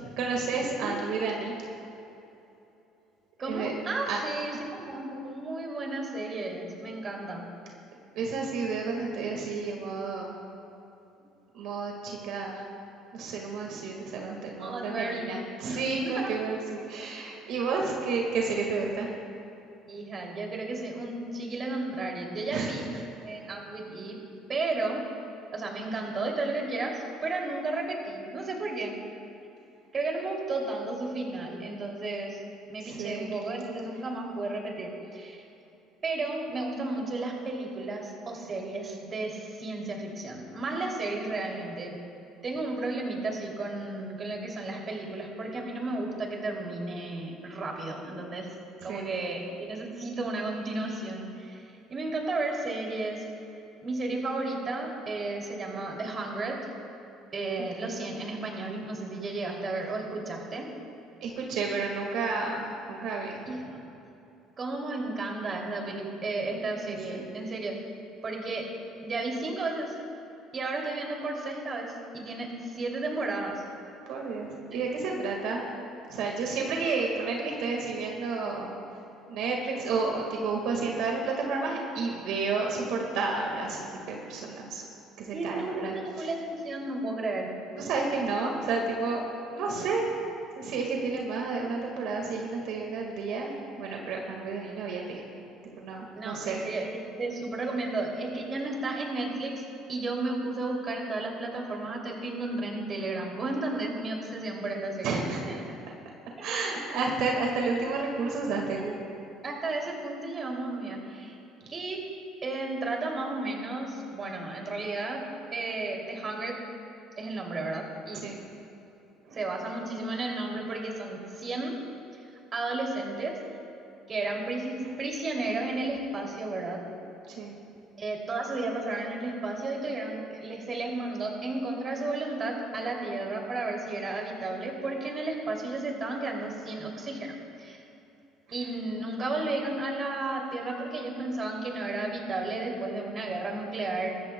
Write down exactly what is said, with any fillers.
¿Conoces a Tubi Dani? ¿Cómo? Eh, Ah, a- sí, sí, muy buenas series, me encanta. es así de donde estoy así en modo, modo chica, no sé cómo decir exactamente, modo Modo girly. femenina. Sí, como que modo así. ¿Y vos qué, qué serie te gusta? Hija, yo creo que soy un chiqui lo contrario. Yo ya vi eh, Up With Eve, pero, o sea, me encantó y todo lo que quieras, pero nunca repetí. No sé por qué. Creo que no me gustó tanto su final, entonces me piché un Sí. poco, entonces nunca más pude repetir. Pero me gustan mucho las películas o series de ciencia ficción, más las series realmente. Tengo un problemita así con, con lo que son las películas, porque a mí no me gusta que termine rápido, entonces como Sí. que yo necesito una continuación. Y me encanta ver series. Mi serie favorita eh, se llama The Hundred, eh, Los cien en español, no sé si ya llegaste a ver o escuchaste. Escuché, pero nunca, nunca vi. Hija, cómo me encanta esta peli, eh, esta serie, Sí. en serio, porque ya vi cinco veces y ahora estoy viendo por sexta vez y tiene siete temporadas. Por Dios. ¿Y de qué se trata? O sea, yo siempre que, ponerle que estoy así viendo Netflix o, o tipo busco así en todas las plataformas y veo su portada, ¿verdad? Así tipo de personas que se Hija, caen, no, no ¿verdad? te llamó la atención, no puedo creer. Vos sabés que no, o sea, tipo, no sé si es que tiene más de una temporada, si es que no estoy viendo el día. Bueno, pero Hungry de mí no vi el día. Tipo, no, no No, en sé. serio, es- te súper recomiendo. Es que ya no está en Netflix y yo me puse a buscar en todas las plataformas hasta que encontré en Telegram. ¿Vos entendés mi obsesión por esta serie? Hasta el, hasta el último recurso usaste el... Hasta ese punto llegamos, amiga. Y eh, trata más o menos, bueno, en realidad eh, The Hundred es el nombre, ¿verdad? Y Sí, se basa muchísimo en el nombre porque son cien adolescentes que eran prisi- prisioneros en el espacio, ¿verdad? sí, Eh, toda su vida pasaron en el espacio y tuvieron, les- se les mandó en contra de su voluntad a la Tierra para ver si era habitable porque en el espacio ya se estaban quedando sin oxígeno. Y nunca volvieron a la Tierra porque ellos pensaban que no era habitable después de una guerra nuclear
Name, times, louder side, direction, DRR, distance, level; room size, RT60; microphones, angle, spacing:
voice 1, 0.2-1.5 3.5-3.7 4.1-4.2 4.5-4.6 8.2-10.4 11.5-12.6 13.1-19.1 22.5-22.7 32.8-33.3 48.9-49.1 61.2-63.4 66.9-67.2 74.1-75.6 76.1-78.7 79.3-84.8 85.2-86.3 87.8-90.1 90.5-95.2 95.6-96.6 105.0-105.4 106.4-108.9 118.1-118.4 119.3-119.4 127.3-127.5, right 4 dB, 70° right, 0 dB, 1.7 m, -31 dB
voice 2, 3.4-7.4 14.6-15.4 15.7-16.5 17.8-17.9 19.9-22.8 23.2-24.2 24.5-25.0 25.5-29.0 29.9-32.4 32.7-35.5 36.0-42.0 42.4-48.5 48.8-53.2 53.8-56.6 57.3-60.7 63.5-63.9 64.6-67.7 68.2-68.7 69.0-70.0 70.5-73.6 85.3-87.5 96.1-99.6 99.9-105.2 105.5-105.6 106.7-106.8 108.8-109.0 109.4-111.4 111.7-112.1 112.4-115.3 115.5-116.6 117.2-118.2 119.3-121.8 122.5-123.3 124.1-126.8 128.0-137.8 138.5-144.1, right 2 dB, 35° right, 0 dB, 2.7 m, -33 dB
23.0 x 14.0 x 2.2 m, 2.9 s
cardioid pair, 120°, 0 cm